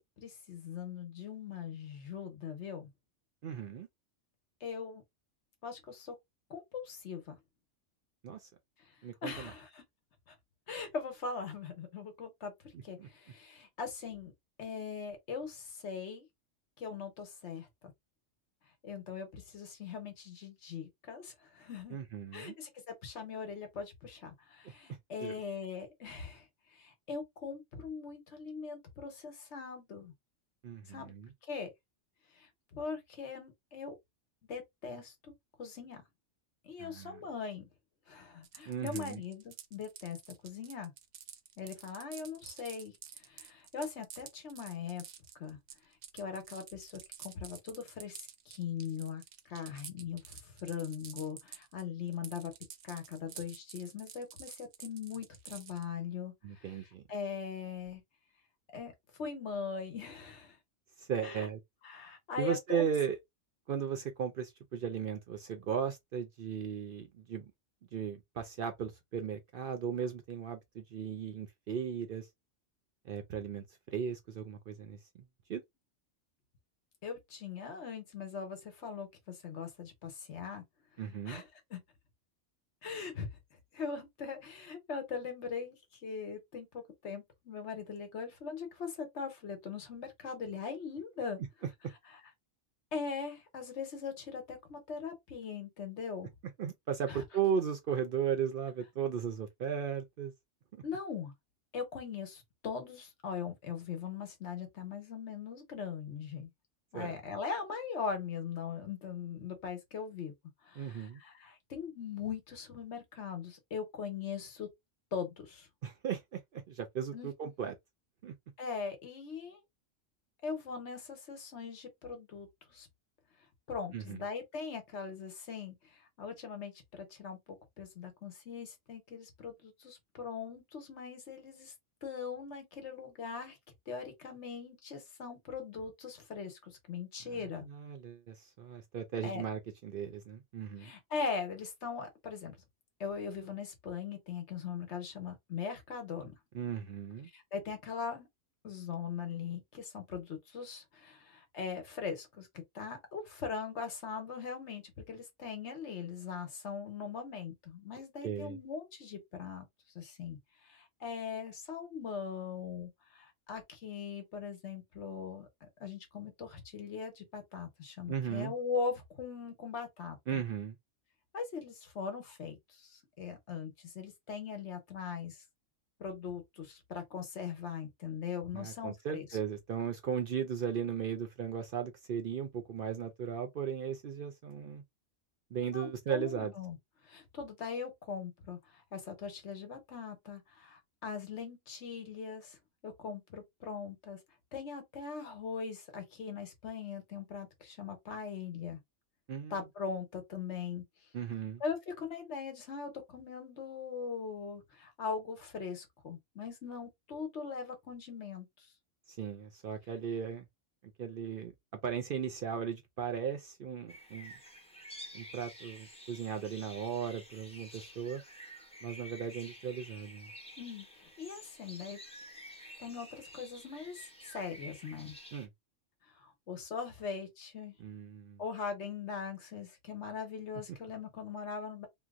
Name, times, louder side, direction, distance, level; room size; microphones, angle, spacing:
voice 1, 0.2-2.9 4.6-5.0 5.6-6.2 6.5-7.4 9.2-9.8 10.3-10.4 10.7-12.5 12.8-14.3 14.6-16.2 16.8-17.7 18.8-22.0 22.3-26.4 26.8-30.1 30.9-31.1 31.5-31.7 32.4-33.9 34.5-35.3 35.6-36.0 36.6-37.7 38.1-40.2 40.4-40.9 41.6-42.9 43.3-45.0 45.4-45.6 46.1-48.2 48.5-49.2 49.5-52.5 52.8-56.8 57.1-58.0 58.7-58.9 59.2-60.6 61.2-61.5 61.8-62.8 77.0-80.6 81.3-81.4 81.7-81.8 82.8-83.3 83.7-85.8 86.0-91.4 92.9-96.3 97.1-97.2 100.8-101.3 101.7-106.5 106.9-110.3 110.6-114.7 115.1-115.7 117.1-117.3 118.6-119.6 120.4-122.9 123.7-125.7 126.2-131.7 132.0-133.6 133.9-137.7 139.2-139.4 140.8-142.6 143.0-146.3 147.3-148.3 148.6-152.5 152.7-159.7 159.9-160.4 160.6-170.4 171.3-175.4 176.0-179.3 185.7-186.8 187.0-192.6 192.8-194.2 194.5-198.8 199.5-200.8 201.6-208.5 220.6-222.0 222.8-224.1 224.3-225.2 226.2-227.7 228.4-231.9, left 6 dB, 70° left, 1.2 m, -40 dB
voice 2, 3.4-3.9 8.2-8.5 9.0-9.5 12.7-13.1 21.9-22.5 25.2-25.3 30.6-31.3 36.8-37.2 38.7-39.2 56.4-57.0 61.0-61.6 62.4-63.2 63.7-67.5 67.9-72.3 73.0-75.2 75.5-75.6 81.0-81.4 96.6-100.3 100.7-100.8 106.9-107.2 110.8-111.2 115.8-117.7 118.2-118.3 123.9-124.2 137.3-140.9 146.5-147.3 158.2-158.6 168.1-168.5 170.3-170.8 178.5-184.8 185.5-186.5 199.3-199.6 201.1-201.6 209.1-210.5 211.0-211.5 211.8-214.3 215.1-218.2 218.8-220.3 225.3-225.5 227.8-228.4, right 8 dB, 60° right, 0.6 m, -36 dB
sound 1, 38.4-51.8 52.1-55.8, right 9 dB, 80° right, 0.9 m, -50 dB
sound 2, 213.9-225.5, equal, 5° left, 0.5 m, -51 dB
2.9 x 2.0 x 3.5 m
omnidirectional pair, 1.3 m